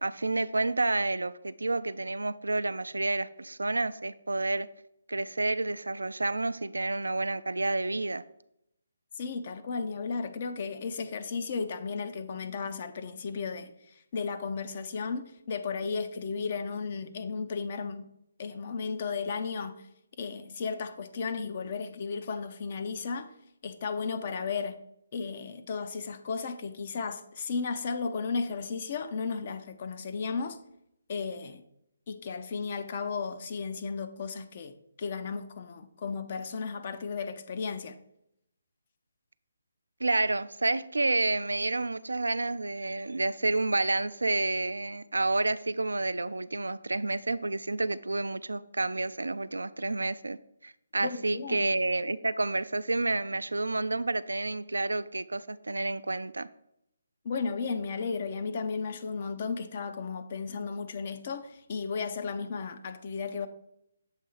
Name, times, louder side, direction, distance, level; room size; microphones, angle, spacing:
voice 1, 0.0-4.7 5.1-8.2 40.0-56.5, right 2 dB, 90° right, 0.3 m, -29 dB
voice 2, 9.1-18.1 18.4-19.9 20.2-23.3 23.6-24.8 25.1-30.6 31.1-31.6 32.1-38.0 51.0-51.7 57.2-63.5, left 5 dB, 45° left, 0.6 m, -34 dB
7.2 x 2.8 x 5.5 m
figure-of-eight pair, 150°, 0 cm